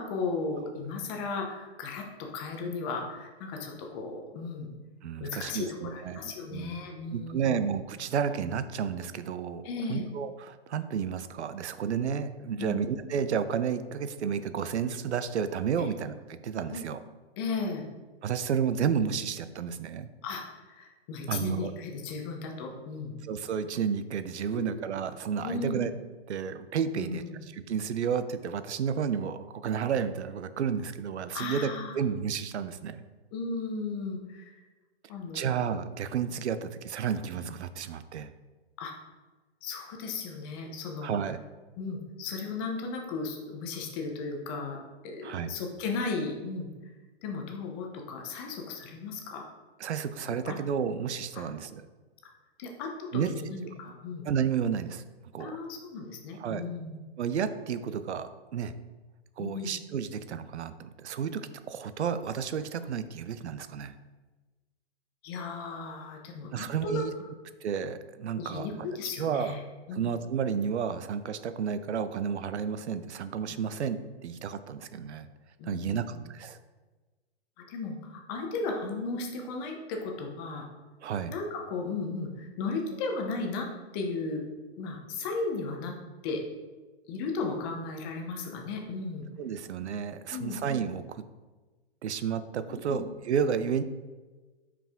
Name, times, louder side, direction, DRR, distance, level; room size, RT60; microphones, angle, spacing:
voice 1, 0.0-4.7 5.2-7.6 9.6-10.1 12.6-12.8 15.8-15.9 16.7-16.8 17.4-17.9 20.2-23.1 24.5-24.8 25.4-25.8 26.9-27.4 31.3-31.9 33.3-34.6 35.1-35.5 38.8-38.9 39.6-41.2 41.8-46.7 47.2-49.4 50.2-50.5 51.3-51.4 52.6-54.3 55.4-57.0 59.4-59.7 65.2-67.0 68.4-69.6 69.9-70.0 75.6-76.2 77.6-80.7 81.3-83.7 83.9-84.4 84.8-85.9 86.2-86.4 87.1-89.3 90.3-90.6 92.7-93.0, left 4 dB, 20° left, 2 dB, 0.7 m, -35 dB
voice 2, 5.0-6.7 7.1-17.0 18.2-20.1 21.3-21.7 23.3-25.9 26.3-27.2 27.5-33.0 35.3-38.3 41.0-41.4 45.2-45.5 49.8-51.8 53.1-53.3 53.6-53.7 54.2-55.0 55.3-55.6 56.4-56.6 57.2-58.7 59.4-63.9 66.5-67.1 67.6-68.7 69.2-69.5 69.9-75.3 75.6-76.6 81.0-81.3 89.4-91.2 92.0-93.8, right 7 dB, 90° right, 12 dB, 0.6 m, -31 dB
5.6 x 4.8 x 3.6 m, 1.3 s
hypercardioid pair, 155°, 33 cm